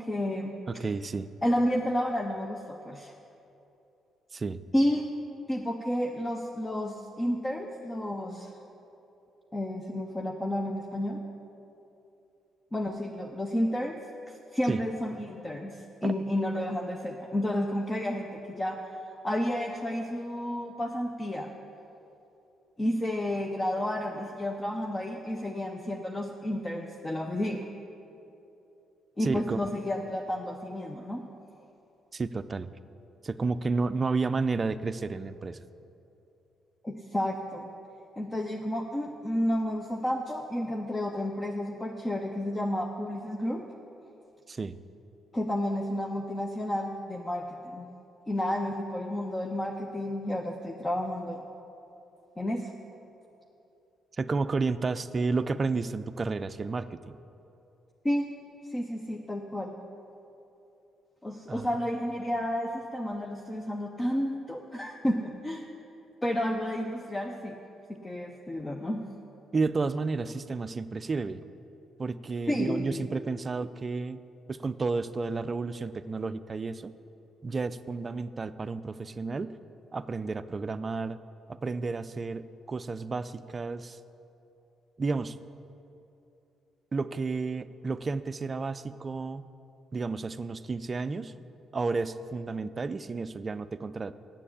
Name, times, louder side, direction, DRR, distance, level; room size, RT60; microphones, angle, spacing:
voice 1, 0.0-0.5 1.4-3.1 4.7-5.1 5.5-8.5 9.5-11.2 12.7-14.0 14.3-18.8 19.2-21.5 22.8-27.7 29.2-31.2 36.8-37.7 38.2-43.6 45.3-47.9 48.3-51.5 52.4-52.7 58.0-58.3 58.7-59.8 61.2-65.7 66.2-67.6 67.9-69.1 72.5-72.9, left 1 dB, 20° left, 3 dB, 0.6 m, -31 dB
voice 2, 0.7-1.3 4.3-4.6 14.6-14.8 16.0-16.1 29.2-29.7 32.1-32.7 33.2-35.6 44.5-44.8 54.2-57.2 61.5-61.7 69.5-71.4 72.0-74.2 74.5-76.9 77.4-79.5 79.9-81.2 81.5-84.0 85.0-85.4 86.9-89.4 89.9-91.3 91.7-94.1, right 4 dB, 35° right, 13 dB, 0.4 m, -31 dB
7.6 x 7.3 x 8.5 m, 2.8 s
cardioid pair, 90°, 0 cm